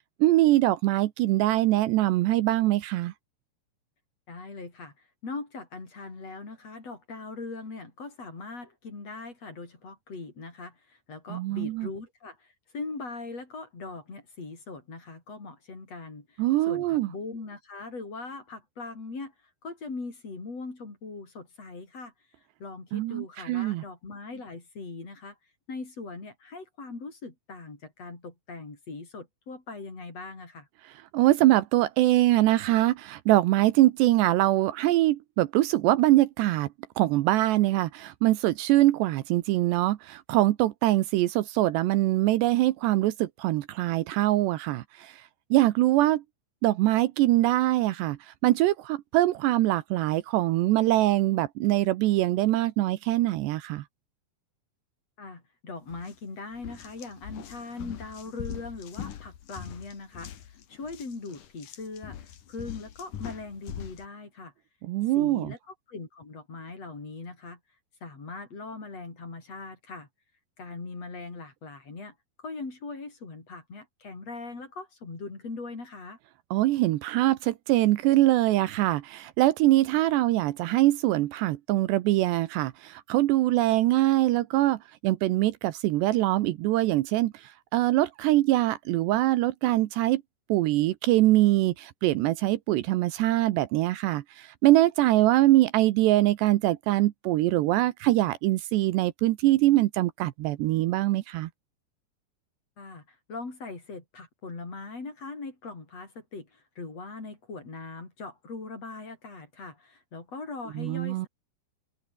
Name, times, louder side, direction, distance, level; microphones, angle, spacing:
voice 1, 0.2-3.1 11.3-11.9 16.4-17.1 22.9-23.8 31.1-36.7 37.0-45.2 45.5-46.2 46.6-53.8 64.8-65.5 76.5-90.2 90.5-101.5 110.8-111.3, right 16 dB, 75° right, 3.0 m, -23 dB
voice 2, 4.3-19.3 19.6-22.1 22.6-25.4 25.7-30.7 55.2-60.3 60.7-62.2 62.5-64.5 65.1-67.6 68.0-70.1 70.6-76.2 102.8-111.3, left 3 dB, 35° left, 6.3 m, -40 dB
sound 1, 55.9-56.1 56.5-64.1, left 9 dB, 55° left, 3.1 m, -42 dB
omnidirectional pair, 5.2 m